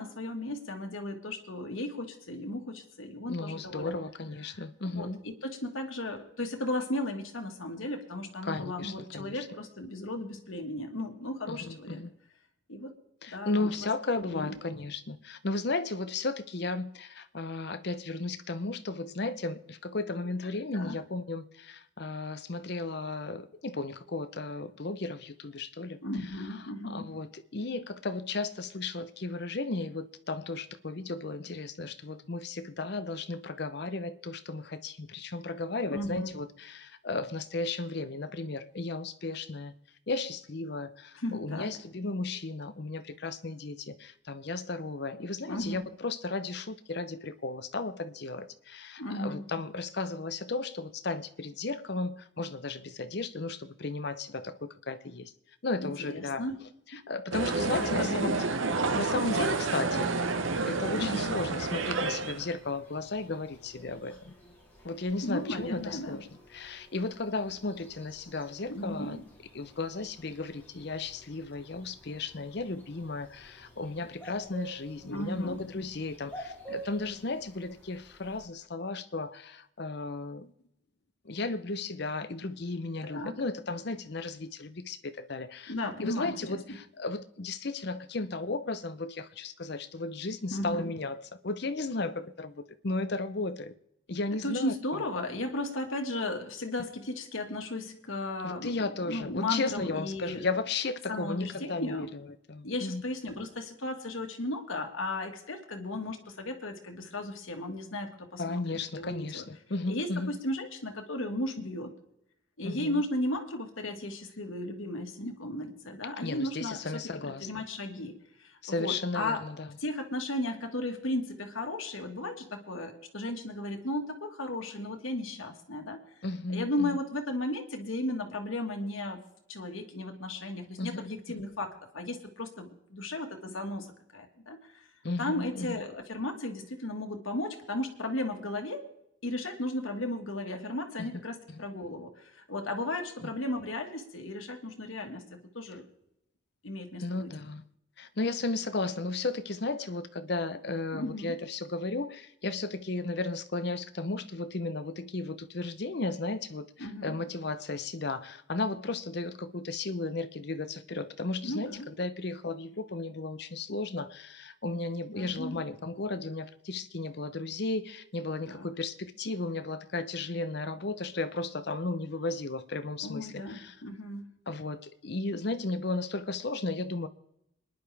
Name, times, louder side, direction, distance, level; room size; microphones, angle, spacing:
voice 1, 0.0-4.0 4.8-12.0 12.7-12.9 13.3-13.8 14.2-14.6 20.7-21.0 26.0-27.2 35.9-36.4 41.2-41.7 45.5-45.8 49.0-49.4 55.8-56.6 56.9-57.0 57.6-58.5 60.9-61.3 65.2-66.2 68.7-69.2 75.1-75.7 83.0-83.4 85.7-86.8 90.5-90.9 94.4-100.5 101.1-102.1 102.6-109.4 109.9-111.9 112.6-119.4 119.8-126.0 126.5-129.2 129.5-134.9 135.2-138.9 139.2-145.9 146.6-147.3 150.9-151.3 156.8-157.2 161.4-161.9 165.2-165.6 168.5-168.7 173.0-174.3, left 1 dB, 80° left, 1.8 m, -35 dB
voice 2, 3.3-5.2 8.4-9.4 11.5-12.1 13.2-26.0 26.8-39.7 40.1-55.3 55.6-56.5 56.9-58.4 58.9-64.3 64.8-69.2 69.5-80.5 81.2-85.7 86.0-93.7 94.1-95.0 98.4-103.0 108.4-110.3 112.6-113.0 116.2-117.5 118.6-119.7 126.2-127.0 130.8-131.0 135.0-135.8 141.0-141.2 141.5-141.6 143.2-143.3 147.0-147.6 148.0-173.8 174.5-177.1, left 3 dB, 55° left, 0.7 m, -35 dB
sound 1, 57.3-62.5, right 3 dB, 75° right, 0.9 m, -30 dB
sound 2, 61.8-78.5, right 2 dB, 10° left, 2.9 m, -51 dB
26.0 x 10.5 x 3.4 m
head